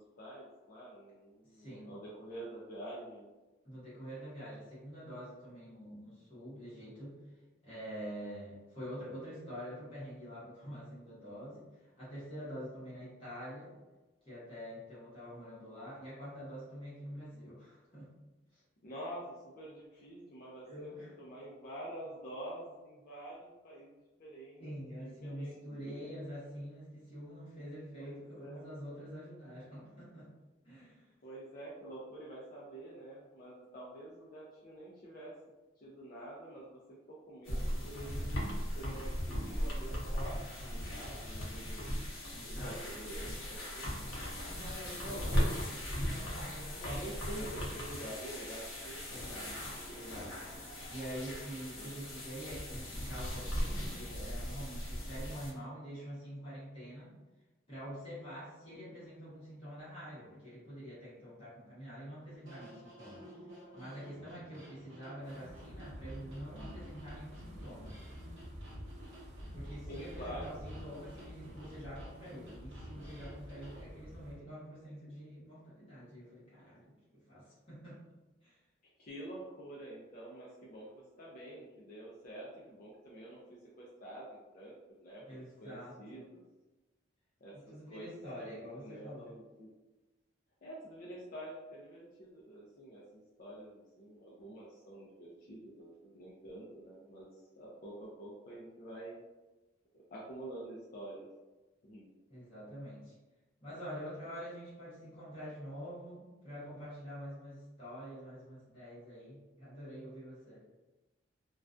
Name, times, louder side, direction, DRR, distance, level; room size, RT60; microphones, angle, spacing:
voice 1, 0.0-3.3 18.8-24.6 25.0-26.1 28.0-28.7 31.2-35.3 35.8-38.3 38.7-42.0 42.4-44.0 44.9-45.5 46.8-49.5 49.8-50.3 51.7-51.9 69.9-70.5 79.0-84.7 85.0-86.4 87.4-87.5 87.9-89.7 90.6-97.3 97.6-99.2 99.9-101.3 101.8-102.1, right 1 dB, 45° left, -5 dB, 0.4 m, -48 dB
voice 2, 1.5-1.9 3.6-7.2 7.6-13.7 14.3-18.1 18.5-18.6 20.7-21.1 24.6-30.3 30.6-31.1 42.3-42.8 44.5-47.0 47.3-47.5 49.1-50.5 50.9-57.2 57.7-63.2 63.7-67.9 69.5-78.0 78.4-78.6 85.2-86.2 87.5-89.3 102.3-103.1 103.6-110.6, equal, 30° left, -11 dB, 0.9 m, -46 dB
sound 1, 37.5-55.5, equal, 80° left, 0.7 m, -38 dB
sound 2, 62.3-73.8, equal, 65° right, 1.0 m, -54 dB
Wind, 65.2-74.4, equal, 35° right, 0.4 m, -48 dB
2.3 x 2.2 x 2.4 m, 1.1 s
head